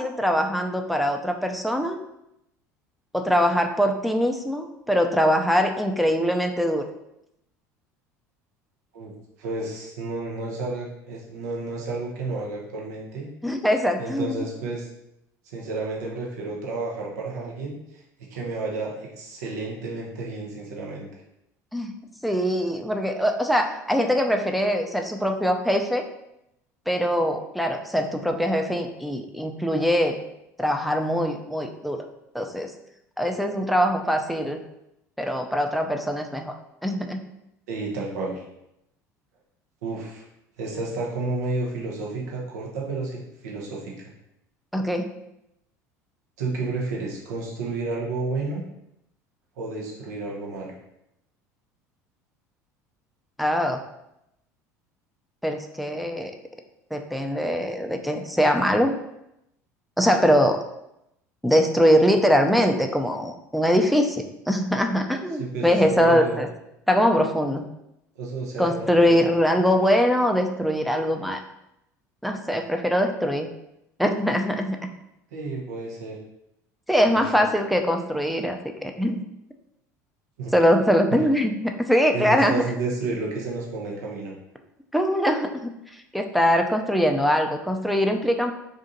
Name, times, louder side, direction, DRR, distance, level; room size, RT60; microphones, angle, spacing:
voice 1, 0.0-2.0 3.1-6.8 13.4-14.4 21.7-21.9 22.2-26.1 26.9-30.2 30.6-32.1 32.3-32.7 33.2-34.6 35.2-36.5 36.8-37.2 44.7-45.1 53.4-53.8 55.4-56.3 56.9-58.9 60.0-60.6 61.4-66.5 66.9-67.7 68.6-71.4 72.2-73.5 74.0-74.8 76.9-79.2 80.5-82.6 84.9-85.7 86.1-88.5, equal, ahead, 4 dB, 0.4 m, -22 dB
voice 2, 9.4-13.3 14.0-14.9 15.5-18.0 18.3-21.1 37.7-38.4 39.8-40.2 40.6-44.1 46.4-48.6 49.6-50.7 65.4-66.4 68.2-69.2 75.3-76.2 77.1-77.4 80.4-80.5 82.1-84.3, right 3 dB, 75° right, -2 dB, 0.8 m, -31 dB
2.6 x 2.4 x 3.9 m, 0.84 s
hypercardioid pair, 75°, 9 cm